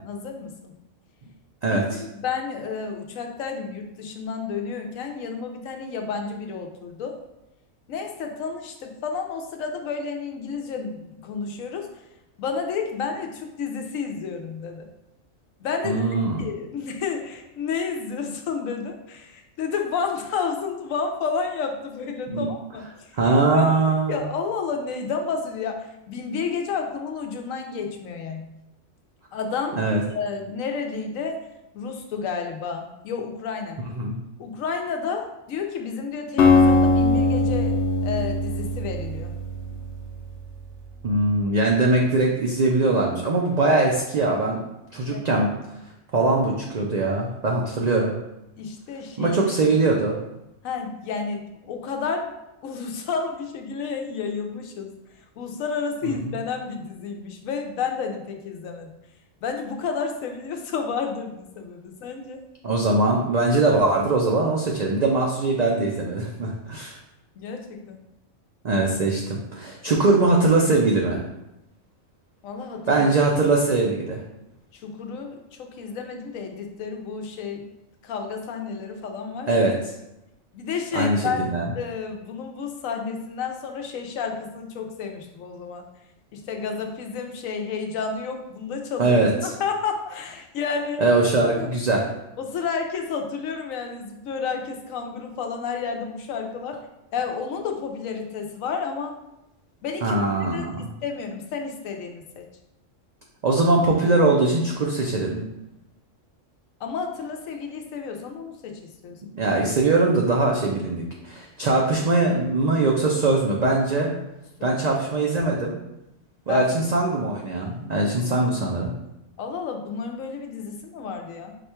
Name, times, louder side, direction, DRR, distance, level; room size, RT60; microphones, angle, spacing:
voice 1, 0.0-0.7 1.7-7.2 7.9-11.9 12.4-14.9 15.6-16.1 16.4-23.1 23.5-23.8 24.1-28.5 29.3-31.4 31.7-33.8 34.4-39.3 45.1-45.2 48.6-49.3 49.6-49.7 50.6-52.3 52.6-54.9 55.4-58.9 59.4-62.4 67.3-68.0 72.4-73.0 74.7-77.7 78.0-79.6 80.5-85.9 86.3-89.1 89.4-91.0 91.6-91.7 92.4-96.8 97.1-99.2 99.8-100.2 100.5-102.5 106.8-109.2 114.6-114.8 116.5-116.6 119.4-121.6, left 5 dB, 90° left, 4 dB, 1.1 m, -31 dB
voice 2, 1.6-2.0 15.8-16.4 22.3-22.5 23.2-24.2 29.8-30.0 34.0-34.1 41.0-44.6 44.9-45.5 46.1-48.1 49.2-50.2 62.6-67.0 68.6-71.2 72.9-74.2 79.5-79.7 80.9-81.7 89.0-89.5 91.0-92.0 100.0-100.9 103.4-105.4 109.4-114.1 114.6-115.8 116.5-118.9, right 2 dB, 65° right, -1 dB, 0.4 m, -21 dB
Acoustic guitar, 36.4-40.5, left 2 dB, 65° left, 0.9 m, -21 dB
4.9 x 2.2 x 4.3 m, 0.89 s
omnidirectional pair, 1.3 m